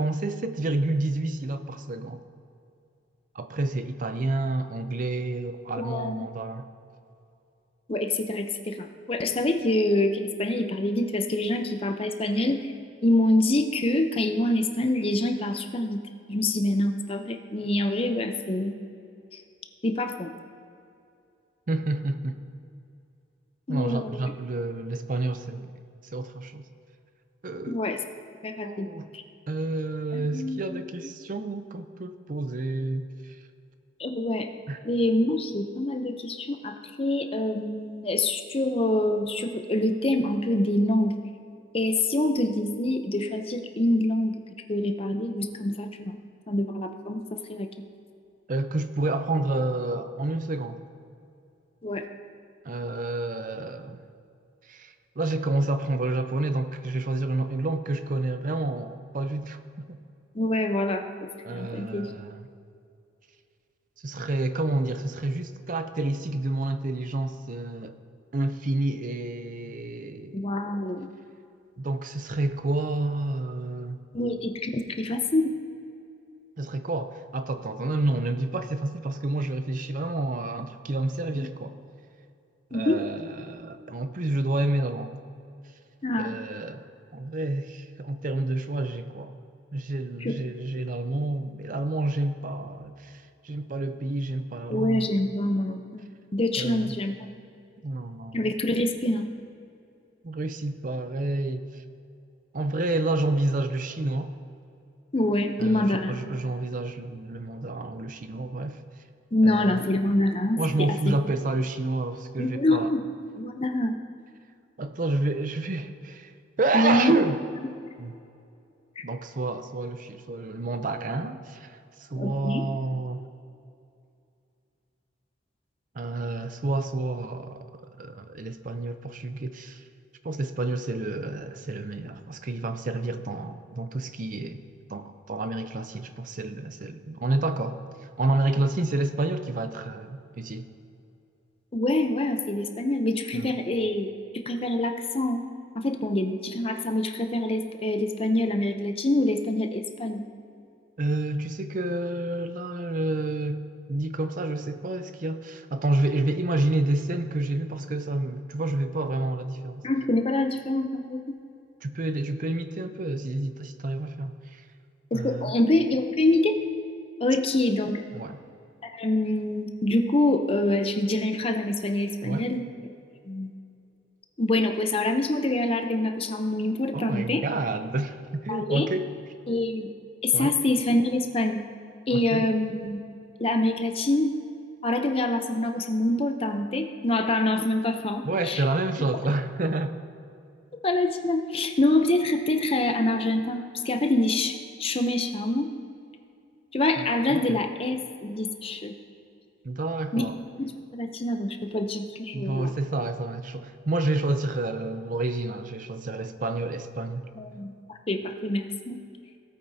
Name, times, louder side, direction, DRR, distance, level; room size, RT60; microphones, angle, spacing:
voice 1, 0.0-2.2 3.3-6.6 21.7-22.3 23.7-25.7 26.1-26.6 27.4-27.8 28.6-29.1 29.5-33.1 34.7-34.8 48.5-50.8 52.6-54.0 54.7-60.0 61.4-62.5 64.0-67.9 68.3-70.5 71.8-74.0 76.6-81.8 82.7-85.1 86.1-86.8 87.1-89.3 89.7-93.1 93.4-95.1 96.6-96.9 97.8-98.4 100.2-101.8 102.5-104.3 105.6-108.8 109.4-109.8 110.6-112.9 114.8-116.3 116.6-117.4 118.0-118.1 119.0-121.7 122.0-123.2 126.0-127.7 128.0-129.8 130.2-134.6 134.9-137.8 138.2-140.6 143.3-143.5 151.0-153.6 153.9-159.9 161.8-164.6 165.1-165.5 168.1-168.4 172.2-172.5 176.9-179.1 180.3-180.6 182.1-182.5 188.2-190.0 197.0-197.6 199.6-200.4 202.3-207.3, right 2 dB, 45° right, 10 dB, 0.5 m, -29 dB
voice 2, 5.8-6.3 7.9-12.7 13.0-16.0 16.3-18.8 19.3-19.4 19.8-20.3 23.7-24.3 27.7-28.0 28.4-28.9 29.1-29.2 30.1-30.8 34.0-34.5 34.8-41.1 41.7-44.3 44.7-46.2 46.5-47.2 47.5-47.7 51.8-52.0 60.3-61.1 61.5-62.2 70.3-71.1 74.1-75.6 81.4-81.5 82.7-83.0 86.0-86.3 90.2-90.4 94.7-96.0 96.3-97.3 98.3-99.3 105.1-106.2 109.3-111.1 112.4-113.0 113.3-114.0 116.7-117.2 117.6-117.7 119.0-119.1 122.2-122.7 141.7-144.1 144.3-145.4 145.7-150.2 159.8-161.4 165.1-166.6 167.2-168.0 168.8-172.7 173.3-173.5 174.4-177.4 178.5-178.9 179.5-179.9 180.2-181.6 182.1-183.0 183.4-184.4 184.8-188.6 190.8-195.7 196.7-198.9 200.1-200.2 200.6-202.7 207.4-207.7 208.1-209.0, left 1 dB, 30° left, 6 dB, 0.6 m, -26 dB
17.5 x 8.6 x 2.7 m, 2.6 s
head